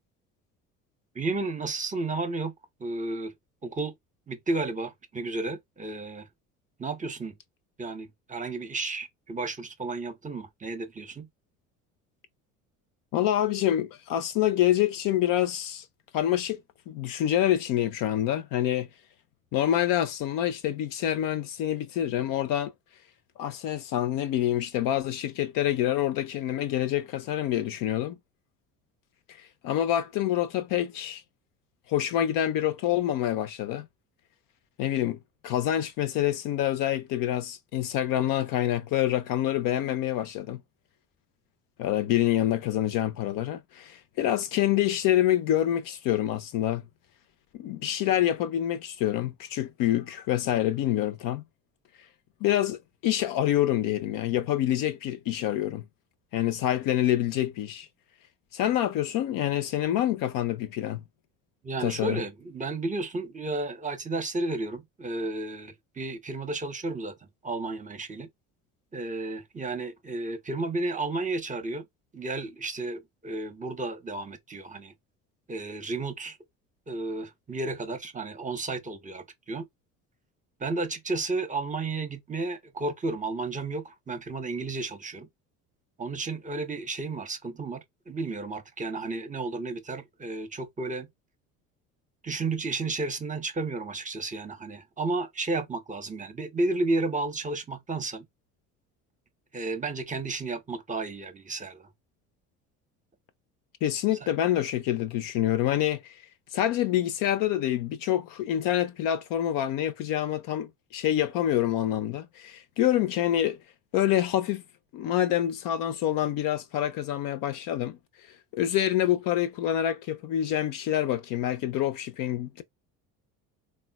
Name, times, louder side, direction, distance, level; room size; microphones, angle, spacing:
voice 1, 1.1-2.5 2.8-3.3 3.6-3.9 4.3-6.3 6.8-7.3 7.8-11.3 61.6-67.1 67.4-68.3 68.9-71.8 72.1-74.9 75.5-76.4 76.9-79.6 80.6-85.3 86.0-91.1 92.2-98.2 99.5-101.9, right 3 dB, 20° right, 0.7 m, -32 dB
voice 2, 13.1-15.8 16.1-16.6 16.9-18.9 19.5-22.7 23.4-28.2 29.3-31.2 31.9-33.9 34.8-40.6 41.8-46.8 47.6-51.4 52.4-55.8 56.3-57.9 58.5-61.0 61.8-62.2 103.8-106.2 106.5-113.6 113.9-114.6 114.9-118.0 118.5-122.6, left 12 dB, 55° left, 0.5 m, -26 dB
3.7 x 2.1 x 2.2 m
hypercardioid pair, 65°, 40 cm